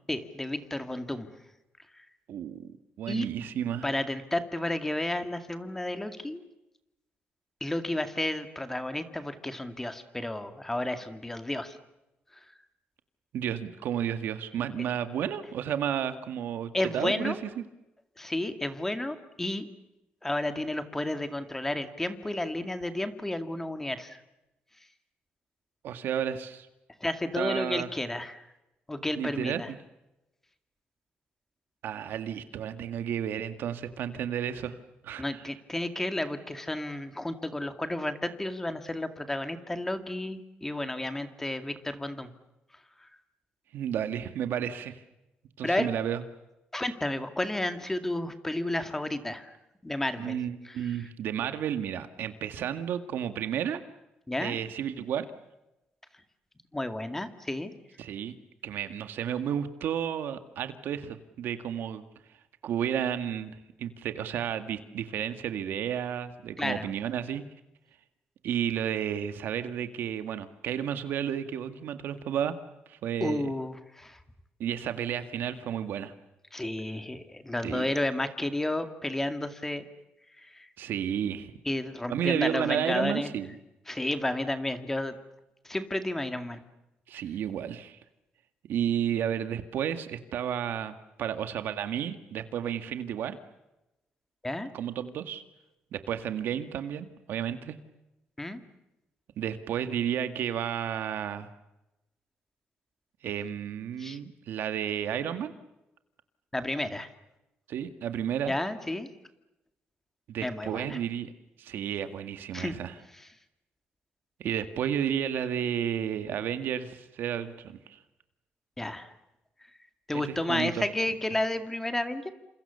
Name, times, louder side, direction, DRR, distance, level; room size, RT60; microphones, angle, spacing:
voice 1, 0.1-1.3 2.0-2.1 3.1-3.3 3.8-6.4 7.6-11.8 12.3-12.4 16.7-17.4 18.2-19.7 20.2-24.2 27.0-28.5 28.9-29.7 35.2-42.3 43.0-43.1 45.6-45.9 46.7-49.5 49.8-50.4 50.6-51.0 54.3-54.6 56.7-57.7 66.6-66.9 73.2-74.2 76.5-79.8 80.4-80.7 81.7-83.3 83.9-85.2 85.6-86.6 94.4-94.7 98.4-98.6 104.0-104.2 106.5-107.1 108.5-109.1 110.4-111.0 112.5-112.8 118.8-119.1 120.1-122.3, left 1 dB, 10° left, 8 dB, 2.2 m, -32 dB
voice 2, 2.3-3.9 13.3-17.7 25.8-26.7 27.4-27.9 29.2-29.6 31.8-34.8 35.0-35.4 43.7-45.0 45.6-46.2 50.2-53.8 54.4-55.3 58.0-58.4 58.6-62.0 62.6-67.4 68.4-72.6 72.9-73.6 74.6-76.1 77.6-77.8 80.8-81.5 82.1-83.6 87.1-88.0 88.7-93.4 94.7-95.4 95.9-97.8 99.4-101.5 103.2-105.5 107.7-108.5 110.3-111.3 111.6-112.9 114.4-118.0 120.1-120.8, right 9 dB, 75° right, 9 dB, 2.0 m, -32 dB
29.0 x 27.5 x 7.0 m, 0.95 s
cardioid pair, 145°, 4 cm